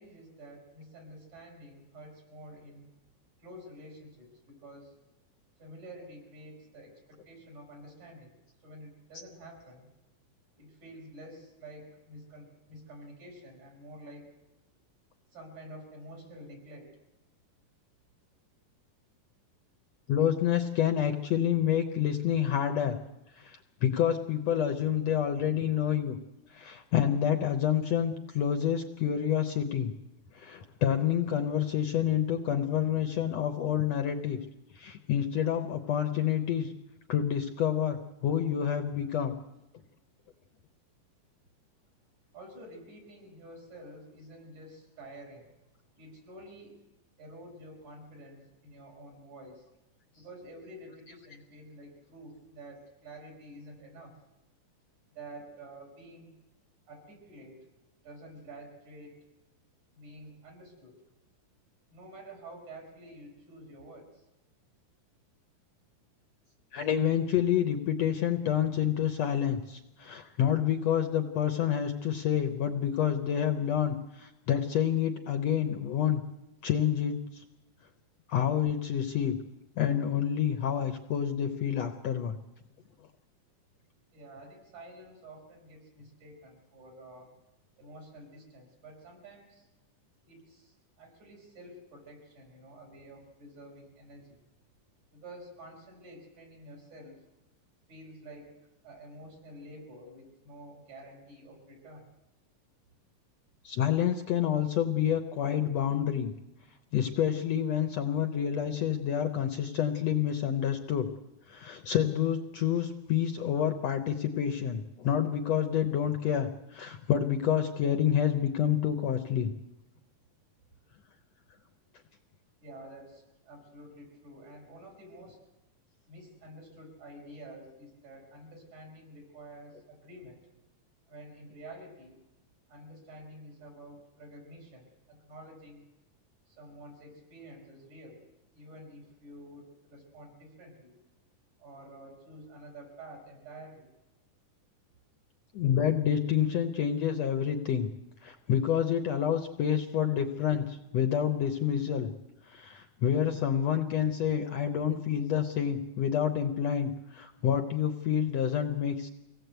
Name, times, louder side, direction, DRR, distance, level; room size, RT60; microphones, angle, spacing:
voice 1, 0.0-2.9 3.4-4.9 5.6-8.3 8.6-9.9 10.6-14.3 15.3-16.9 42.3-45.5 46.0-46.8 47.2-49.6 50.2-54.1 55.2-56.3 56.9-57.6 58.0-59.2 60.0-61.0 61.9-64.2 84.1-87.3 87.8-89.6 90.3-94.4 95.1-97.2 97.9-98.5 98.8-102.1 122.6-125.4 126.1-130.4 131.1-132.2 132.7-135.8 136.5-138.2 138.5-140.9 141.6-143.9, right 1 dB, 60° right, 0 dB, 6.9 m, -49 dB
voice 2, 20.1-23.0 23.3-26.2 26.5-29.9 30.3-34.4 34.7-36.7 37.1-39.3 66.7-76.2 76.6-77.4 78.3-79.4 79.8-82.4 103.6-106.3 106.9-111.1 111.5-119.5 145.5-147.9 148.2-152.1 152.5-159.1, left 9 dB, 70° left, 6 dB, 1.7 m, -28 dB
25.0 x 18.0 x 8.1 m, 1.0 s
omnidirectional pair, 3.8 m